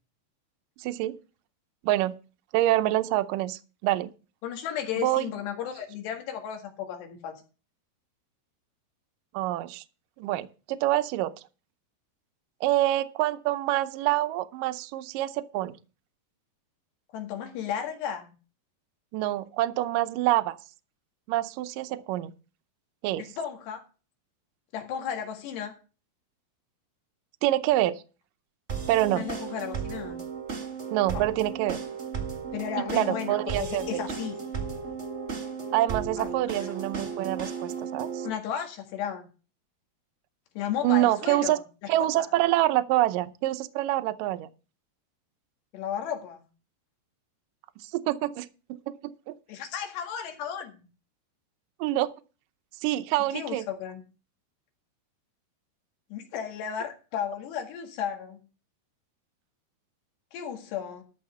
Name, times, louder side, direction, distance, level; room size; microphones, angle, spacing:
voice 1, 0.8-1.2 1.8-2.2 2.5-4.1 5.0-5.3 9.3-9.8 10.2-11.3 12.6-15.7 19.1-20.6 21.3-22.3 23.0-23.3 27.4-28.0 28.9-29.2 30.9-31.8 32.9-34.0 35.7-38.3 40.8-41.6 41.9-44.5 47.9-48.5 48.9-49.4 51.8-52.1 52.8-53.7, right 15 dB, 80° right, 2.0 m, -26 dB
voice 2, 4.4-7.4 17.1-18.3 23.2-23.8 24.7-25.8 29.1-30.2 31.1-31.2 32.5-34.4 36.2-36.3 36.6-36.7 38.2-39.3 40.6-42.3 45.7-46.5 49.5-50.9 53.3-54.0 56.1-58.4 60.3-61.0, left 9 dB, 80° left, 4.0 m, -34 dB
sound 1, 28.7-38.3, right 6 dB, 50° right, 0.8 m, -35 dB
13.0 x 5.7 x 6.7 m
omnidirectional pair, 4.8 m